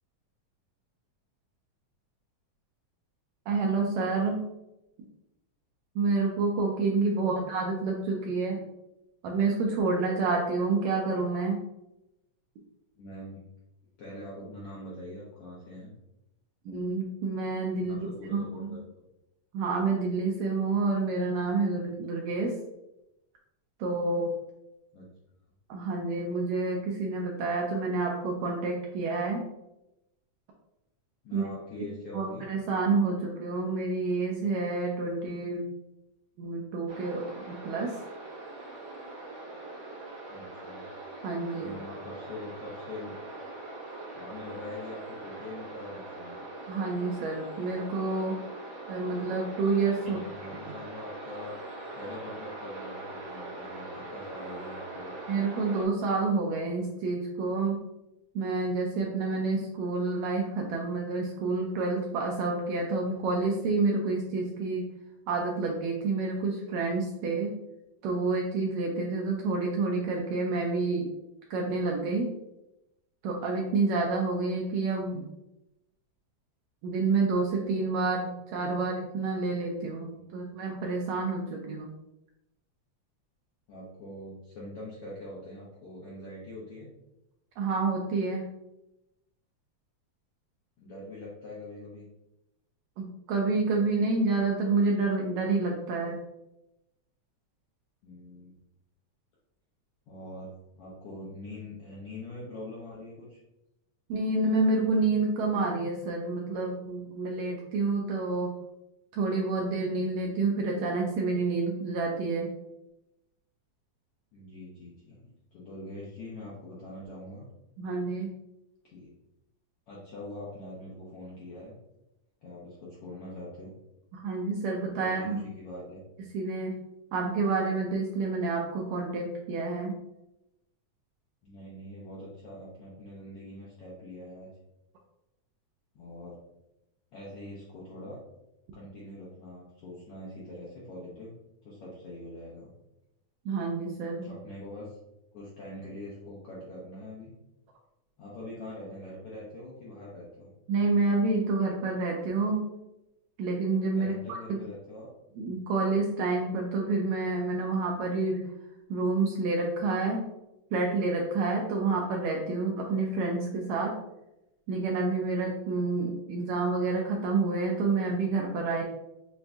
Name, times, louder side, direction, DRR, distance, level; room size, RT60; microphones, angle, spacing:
voice 1, 3.5-4.4 5.9-8.6 9.2-11.6 16.6-18.7 19.5-22.5 23.8-24.3 25.7-29.4 31.3-31.5 31.8-31.9 32.1-35.7 36.4-37.9 41.2-41.7 46.6-48.5 48.9-50.2 55.3-57.8 58.3-64.9 65.3-67.5 68.0-71.1 71.5-72.3 73.2-75.3 76.8-82.0 87.6-88.5 93.0-96.2 104.1-108.5 109.1-112.5 117.8-118.3 124.1-125.4 126.3-126.7 127.1-130.0 143.4-144.3 150.7-152.6 153.4-154.6 155.4-158.5 158.9-160.3 160.7-163.9 164.7-168.8, right 3 dB, 80° right, 0 dB, 1.6 m, -28 dB
voice 2, 13.0-13.4 14.0-15.9 17.9-18.9 24.9-25.0 31.2-32.4 40.3-40.8 41.6-43.1 44.1-46.4 50.0-51.5 51.9-55.1 80.1-80.3 83.7-86.9 90.8-92.0 98.0-98.5 100.1-100.5 100.8-103.4 114.3-117.5 118.8-119.1 119.9-121.7 122.4-123.7 124.9-126.0 131.4-134.5 135.9-136.4 137.1-138.2 138.7-141.3 141.6-142.7 144.2-145.0 145.3-147.3 148.2-150.5 153.9-155.1 165.9-166.0 166.3-166.5, left 1 dB, 75° left, -6 dB, 1.3 m, -43 dB
sound 1, 36.9-55.9, right 2 dB, 50° right, 1.6 m, -42 dB
6.3 x 2.6 x 2.3 m, 0.90 s
omnidirectional pair, 3.6 m